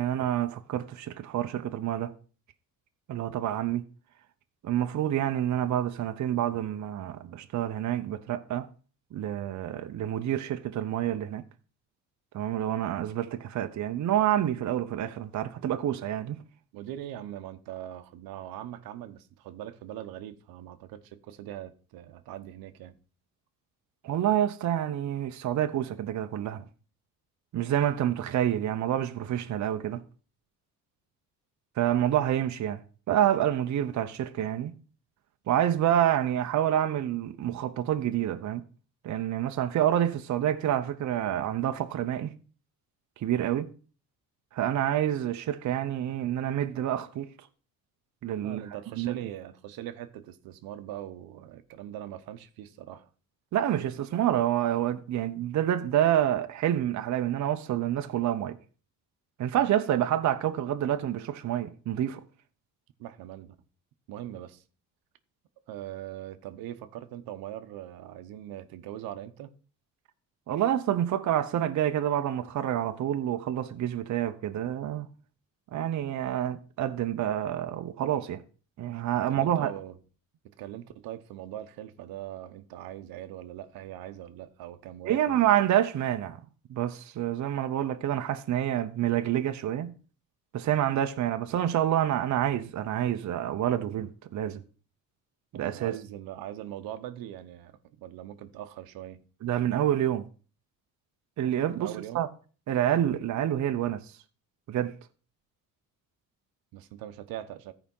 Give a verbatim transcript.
يعني انا فكرت في شركة حوار شركة الماء ده اللي هو تبع عمي. المفروض يعني ان انا بعد سنتين بعد ما بشتغل هناك بترقى ل... لمدير شركة المياه اللي هناك. تمام، لو انا اثبتت كفاءتي يعني ان هو عمي في الاول وفي الاخر، انت عارف هتبقى كوسة يعني. مدير ايه يا عم؟ ما انت خدناه هو عمك عمك، بس انت خد بالك في بلد غريب، فما اعتقدش الكوسه دي هت... هتعدي هناك يعني. والله يا اسطى يعني السعودية كوسة كده كده كلها، مش زي ما انت متخيل، يعني الموضوع مش بروفيشنال قوي كده. فالموضوع هيمشي يعني، فهبقى المدير بتاع الشركة يعني. وعايز بقى يعني احاول اعمل مخططات جديدة، فاهم؟ لان مثلا في اراضي في السعودية كتير على فكرة عندها فقر مائي كبير قوي. فانا عايز الشركة يعني ايه، ان انا امد بقى خطوط لا لل ده انت هتخش لي هتخش لي في حته استثمار بقى والكلام ده، انا ما افهمش فيه الصراحه. لا مش استثمار، هو هو يعني ده ده ده حلم من احلامي ان انا اوصل للناس كلها ميه. ما ينفعش يا اسطى يبقى حد على الكوكب لغايه دلوقتي ما بيشربش ميه نظيفه. ما احنا مالنا، مهم بس. آه طب ايه فكرت انت وميار آه، عايزين تتجوزوا على امتى؟ والله يا اسطى بنفكر على السنه الجايه كده بعد ما اتخرج على طول واخلص الجيش بتاعي وكده، يعني اقدم بقى وخلاص يعني. يعني ه- الموضوع ه- اتكلمتوا اتكلمتوا طيب في موضوع الخلفه ده، انت عايز عيال ولا لا؟ هي عايزه ولا لا؟ او كام هي واحد؟ ما عندهاش مانع، بس زي ما انا بقول لك كده انا حاسس ان هي ملجلجه شويه. بس هي ما عندهاش مانع، بس انا ان شاء الله انا انا عايز انا عايز ولد وبنت لازم. طب ده انت اساسي. عايز ال- عايز الموضوع بدري يعني ولا ممكن تأخر شويه؟ ده من اول يوم. اللي من بص يا اول يوم؟ اسطى، العيال العيال وهي الونس بجد. بس انت مش هتعتق شكلك.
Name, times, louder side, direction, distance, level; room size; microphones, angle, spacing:
voice 1, 0.0-2.1 3.1-3.9 4.6-8.7 9.1-11.4 12.3-16.4 24.0-26.6 27.5-30.0 31.8-32.8 33.1-34.7 35.5-38.6 39.0-42.3 43.2-43.7 44.5-47.3 48.2-49.2 53.5-58.6 59.4-62.2 70.5-75.1 75.7-78.4 78.8-79.7 85.0-86.4 86.7-89.9 90.5-94.6 95.5-96.0 99.4-100.3 101.4-102.3 102.7-104.0 104.7-104.9, right 11 dB, 55° right, 0.9 m, -28 dB
voice 2, 16.7-23.0 48.4-53.1 63.0-63.6 64.1-64.6 65.7-69.5 79.3-80.0 80.4-85.5 95.7-99.3 101.6-102.2 106.7-107.7, right 12 dB, 80° right, 1.0 m, -41 dB
14.0 x 5.0 x 5.5 m
cardioid pair, 110°, 35 cm